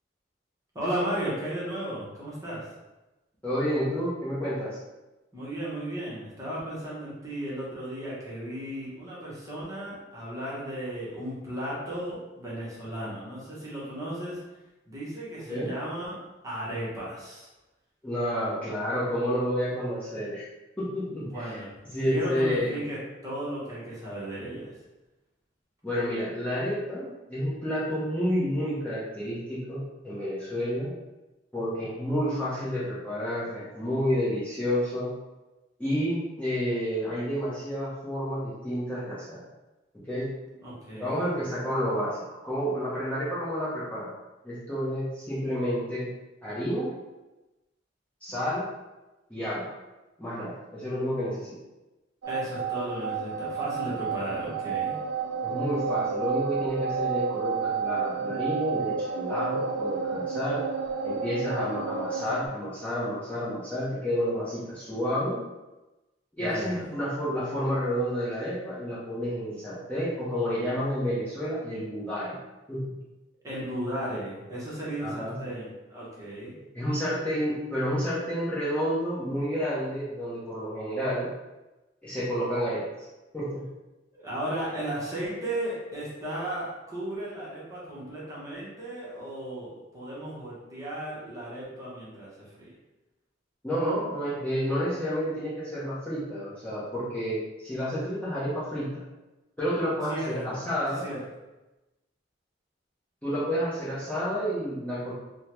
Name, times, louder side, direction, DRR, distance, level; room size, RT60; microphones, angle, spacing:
voice 1, 0.7-2.7 5.3-14.4 14.9-17.5 21.2-21.7 22.1-24.8 40.6-41.2 52.3-55.0 66.4-66.9 73.4-76.6 84.1-92.7 100.1-100.6 101.0-101.2, right 1 dB, 20° right, -8 dB, 0.9 m, -35 dB
voice 2, 3.4-4.8 15.5-15.7 18.0-20.5 20.8-21.6 21.9-22.7 25.8-30.9 31.5-35.1 35.8-39.4 39.9-40.3 41.0-44.1 44.4-46.1 46.4-46.9 48.2-48.7 49.3-49.7 50.2-51.6 55.4-60.6 61.0-65.4 66.3-72.4 72.7-73.0 75.0-75.4 76.5-81.3 82.0-83.1 83.3-83.7 93.6-98.9 99.6-101.0 103.2-105.1, equal, 10° left, -10 dB, 0.8 m, -30 dB
sound 1, 52.2-62.5, right 5 dB, 90° right, 0.3 m, -30 dB
3.5 x 2.2 x 3.0 m, 1.1 s
head